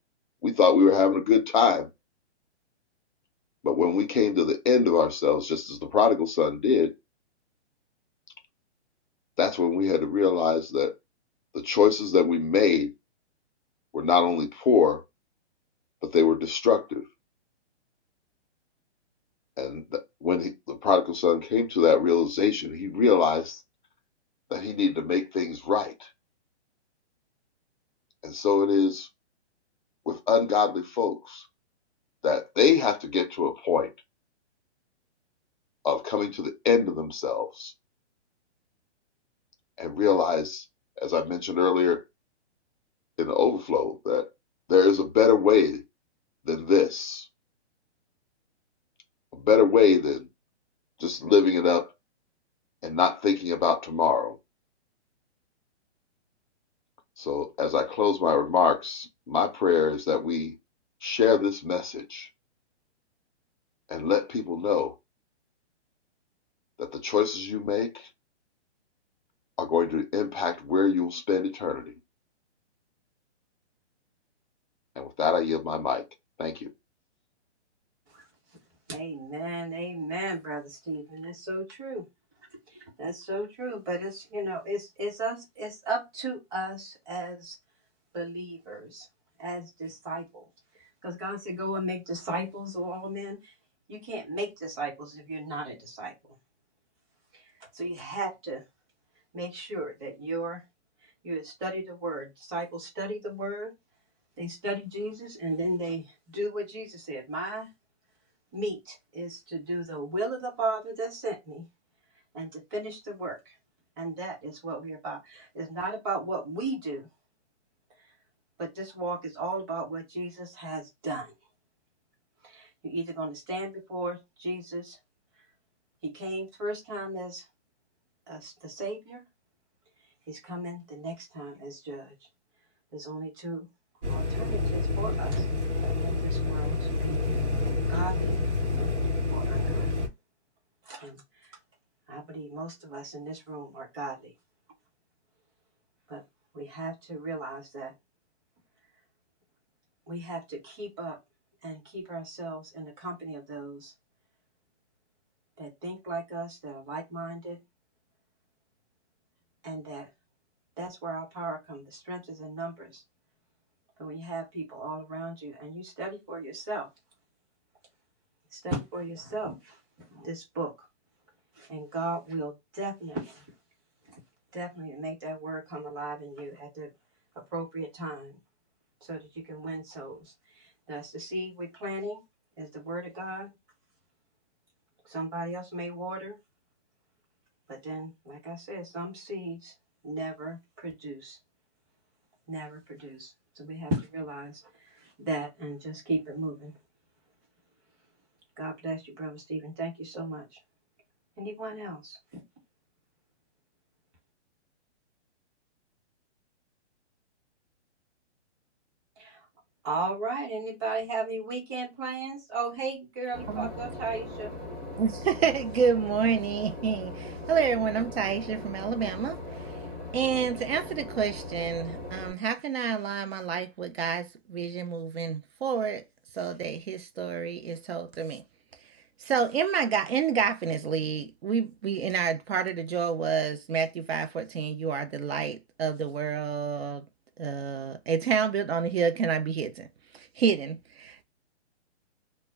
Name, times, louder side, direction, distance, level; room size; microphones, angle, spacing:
voice 1, 0.4-1.9 3.6-6.9 9.4-10.9 11.5-12.9 13.9-15.0 16.0-17.0 19.6-23.6 24.5-26.1 28.2-29.1 30.1-31.4 32.2-33.9 35.8-37.7 39.8-40.6 41.0-42.0 43.2-44.3 44.7-45.8 46.5-47.3 49.3-50.3 51.0-51.9 52.8-54.4 57.2-60.5 61.0-62.3 63.9-64.9 66.8-68.0 69.6-71.8 75.0-76.0 76.4-76.7, left 6 dB, 45° left, 0.4 m, -24 dB
voice 2, 78.9-82.0 82.5-87.6 88.1-89.1 89.4-90.5 91.0-93.5 93.9-96.3 97.3-97.4 97.7-98.6 99.3-100.6 101.0-103.7 104.4-107.7 108.5-111.7 112.3-113.5 114.0-117.1 118.6-121.3 122.4-125.0 126.0-127.4 128.3-129.2 130.3-132.1 132.9-133.7 134.1-135.5 136.0-137.4 137.9-138.4 139.3-139.9 140.9-141.5 142.1-144.3 146.1-146.2 146.5-147.9 150.1-151.2 151.6-153.9 155.6-157.6 159.6-160.1 160.8-163.0 164.0-166.9 168.5-170.7 171.6-173.4 174.1-174.2 174.5-176.9 177.5-178.4 179.1-182.2 182.6-183.6 185.1-186.4 187.7-189.7 190.0-191.4 192.5-193.3 193.6-194.6 194.9-196.7 198.6-200.4 201.4-202.4 209.2-209.4 209.8-214.5, right 2 dB, 20° right, 0.9 m, -35 dB
sound 1, 134.0-140.1, left 3 dB, 90° right, 1.1 m, -28 dB
Boat Water vehicle / Engine, 213.3-222.3, left 2 dB, ahead, 0.6 m, -39 dB
voice 3, 215.0-219.7 220.1-226.0 226.3-228.4 229.2-237.0 237.4-239.9 240.1-241.2, right 6 dB, 60° right, 0.5 m, -29 dB
2.1 x 2.1 x 3.3 m
hypercardioid pair, 155°, 35 cm